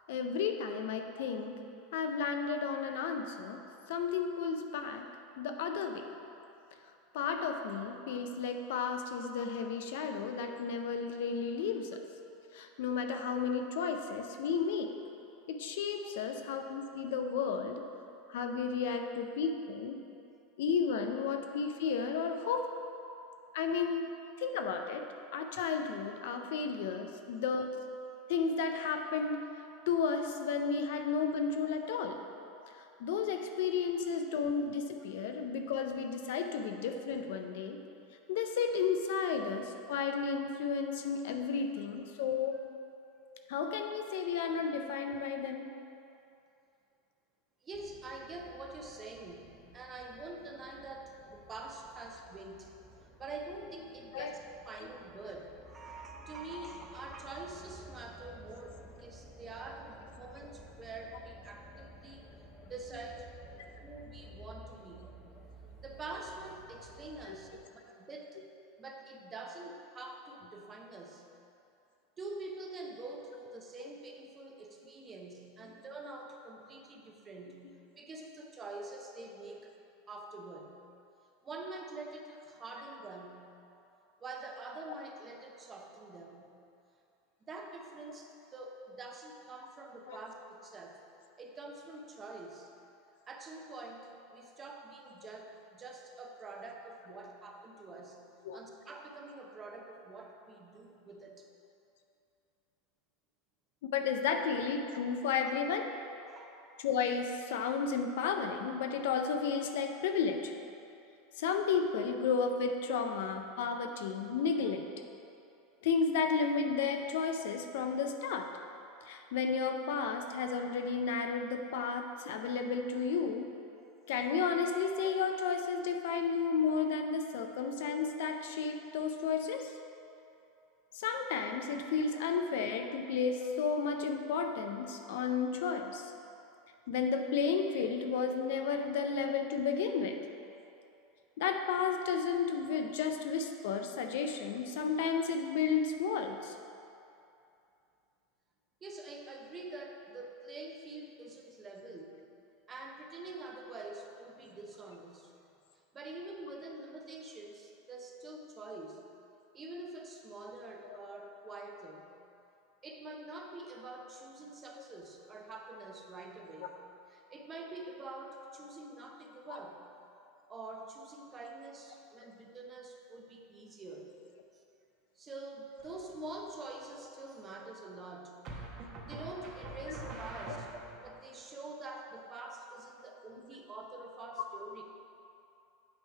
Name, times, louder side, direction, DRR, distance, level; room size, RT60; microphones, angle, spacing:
voice 1, 0.1-1.5 1.9-3.6 3.9-5.1 5.4-6.1 7.1-12.0 12.5-14.9 15.5-17.9 18.3-20.0 20.6-22.6 23.5-24.1 24.4-25.0 25.3-27.8 28.3-29.4 29.9-32.2 33.0-37.8 38.3-42.6 43.5-45.7 54.1-54.3 67.3-67.4 90.1-90.2 98.5-98.6 103.9-105.8 106.8-110.5 111.4-114.9 115.8-118.5 119.1-123.5 124.1-129.7 130.9-136.1 136.9-140.2 141.4-146.6 160.8-161.0, left 6 dB, 80° left, 6 dB, 0.5 m, -33 dB
voice 2, 47.6-52.7 53.2-62.2 62.6-63.3 63.8-65.3 65.8-71.2 72.2-77.7 78.0-79.8 80.1-80.8 81.4-83.5 84.2-86.5 87.5-91.0 91.4-92.7 93.3-98.2 98.5-101.5 105.4-105.5 106.2-106.7 114.6-114.7 133.4-133.5 135.6-135.7 148.8-152.1 152.7-155.3 155.9-159.0 159.5-162.1 162.8-166.8 167.1-169.8 170.5-174.1 175.2-178.4 179.0-184.8, right 2 dB, 25° right, 1 dB, 0.7 m, -46 dB
sound 1, 47.7-67.6, right 1 dB, 20° left, 1.0 m, -54 dB
sound 2, 175.8-176.3 178.4-181.1, right 2 dB, 45° right, 1.1 m, -45 dB
8.1 x 3.2 x 4.6 m, 2.7 s
supercardioid pair, 115°, 0 cm